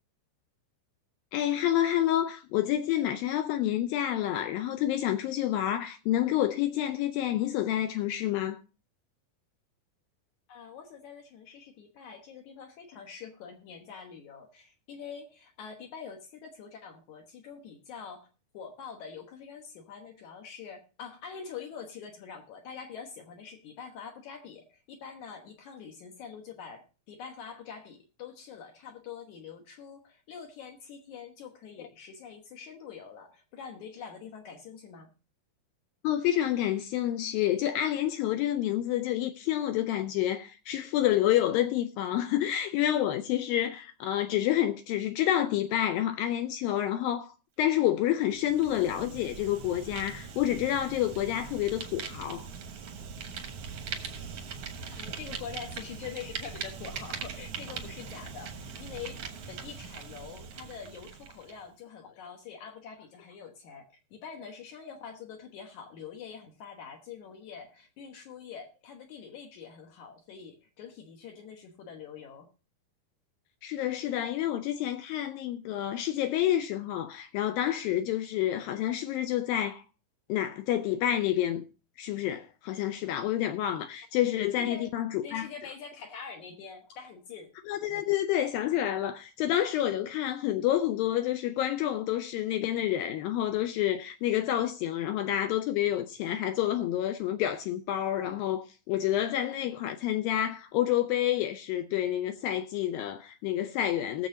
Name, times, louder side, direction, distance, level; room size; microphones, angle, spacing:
voice 1, 1.3-8.6 36.0-52.5 73.6-79.8 80.3-81.7 82.0-85.5 87.7-104.3, left 12 dB, 80° left, 2.2 m, -28 dB
voice 2, 10.5-18.3 18.5-35.1 54.9-72.5 84.6-84.9 85.2-87.5, left 6 dB, 65° left, 2.1 m, -45 dB
Fire, 48.2-61.6, right 6 dB, 70° right, 1.4 m, -41 dB
19.5 x 7.2 x 2.7 m
omnidirectional pair, 4.5 m